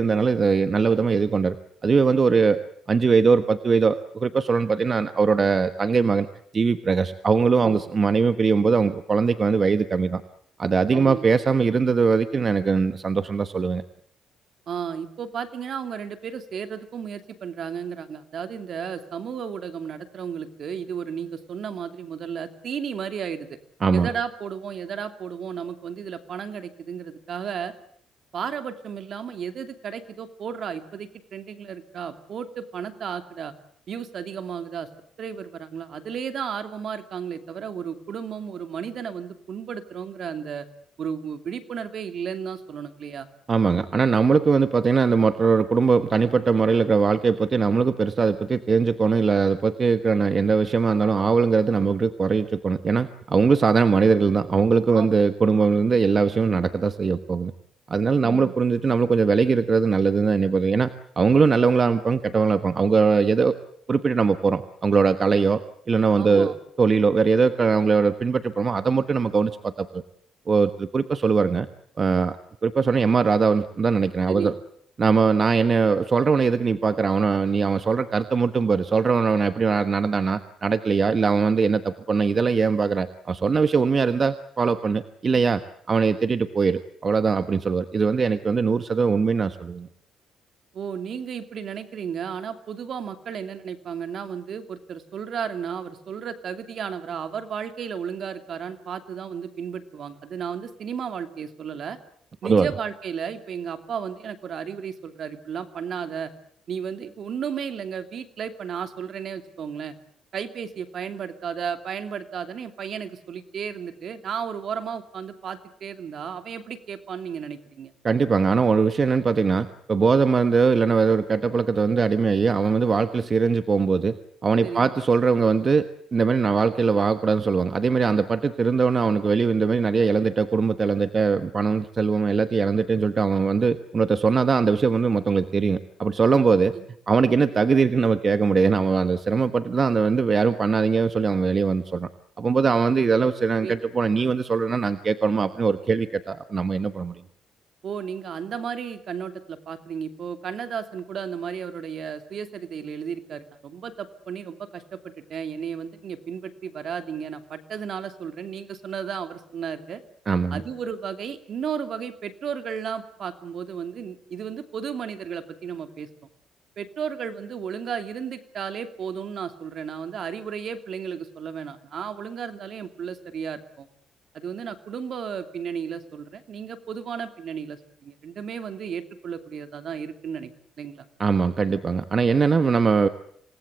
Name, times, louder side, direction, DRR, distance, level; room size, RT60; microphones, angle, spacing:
voice 1, 0.0-1.6 1.8-2.6 2.9-6.3 6.5-10.2 10.6-13.8 23.8-24.1 43.5-57.5 57.9-60.9 61.2-63.6 63.9-65.6 65.9-66.5 66.8-70.0 70.5-71.7 72.0-72.4 72.6-74.5 75.0-85.6 85.9-89.9 102.4-102.7 118.0-124.2 124.4-136.7 137.1-142.1 142.4-147.2 160.3-160.6 181.2-183.1, right 5 dB, 40° right, 11 dB, 1.2 m, -21 dB
voice 2, 10.9-11.2 14.7-23.6 23.9-27.7 28.3-33.5 33.9-34.9 35.2-40.7 41.0-43.3 54.9-55.2 58.2-58.5 66.2-66.5 74.3-74.5 90.7-102.0 102.4-106.3 106.7-109.9 110.3-117.9 124.6-124.9 136.7-136.9 143.6-143.7 147.8-160.0 160.5-166.1 166.8-173.9 174.3-180.5 180.8-181.0, right 7 dB, 60° right, 9 dB, 2.7 m, -33 dB
27.5 x 19.0 x 8.2 m, 0.66 s
cardioid pair, 90°, 0 cm